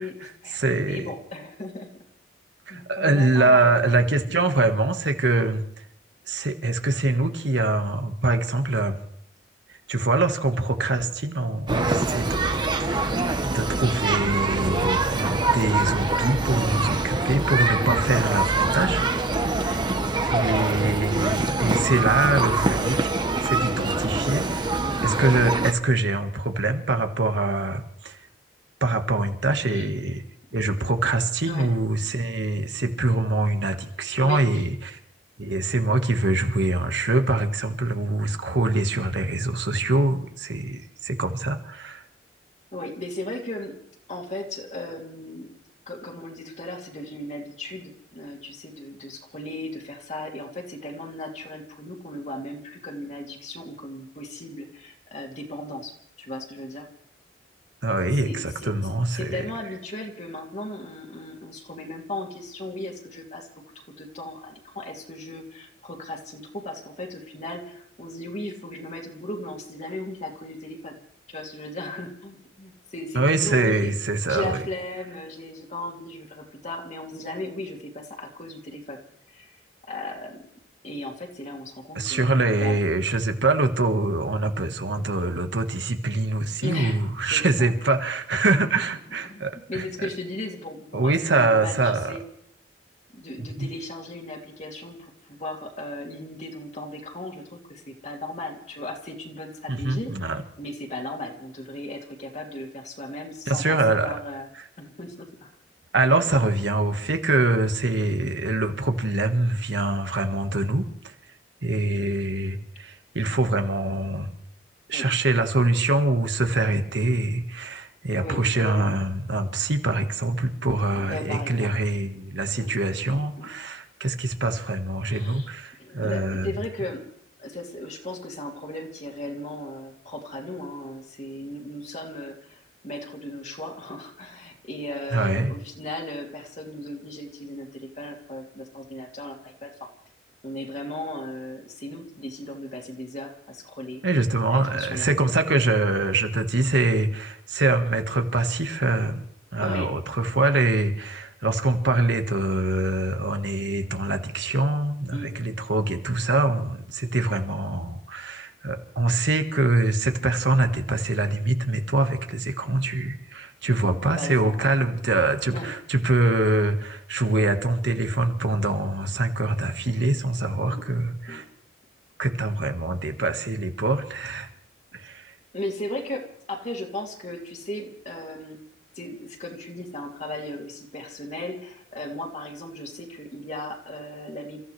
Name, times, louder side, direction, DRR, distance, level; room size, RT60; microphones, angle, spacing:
voice 1, 0.0-1.9 2.7-3.9 19.6-19.8 23.8-23.9 29.7-29.9 31.4-31.7 34.2-34.6 42.7-43.7 44.1-45.5 45.9-55.9 56.2-56.9 58.1-58.9 59.1-63.5 64.0-71.0 71.3-73.9 74.3-79.0 79.3-79.6 79.9-80.4 80.8-82.8 86.6-87.0 87.3-87.7 89.2-92.2 93.1-103.8 104.0-104.5 104.8-105.5 114.9-115.0 118.2-118.9 120.9-121.7 122.6-122.7 123.1-123.5 125.0-127.0 127.4-139.7 140.4-144.0 144.5-145.4 149.6-149.9 155.1-155.3 163.8-164.7 165.1-165.2 165.5-165.7 170.7-170.8 171.3-171.4 175.5-176.2 176.5-178.6 178.9-184.6, left 1 dB, 40° left, 1 dB, 2.8 m, -36 dB
voice 2, 0.5-1.1 2.7-5.6 6.3-9.0 9.9-13.2 13.5-19.0 19.6-19.8 20.3-23.1 23.4-28.2 28.8-30.2 30.5-35.0 35.4-42.0 57.8-59.4 73.1-74.6 81.9-90.1 90.9-92.1 93.6-93.7 99.7-100.4 103.5-104.1 105.9-111.1 111.6-114.3 114.9-126.5 135.1-135.5 144.0-149.2 149.5-171.4 172.2-174.5 174.9-175.3, right 2 dB, 85° right, 7 dB, 1.5 m, -24 dB
sound 1, 11.7-25.7, right 3 dB, 25° right, 0.9 m, -24 dB
29.0 x 15.0 x 3.3 m, 0.66 s
head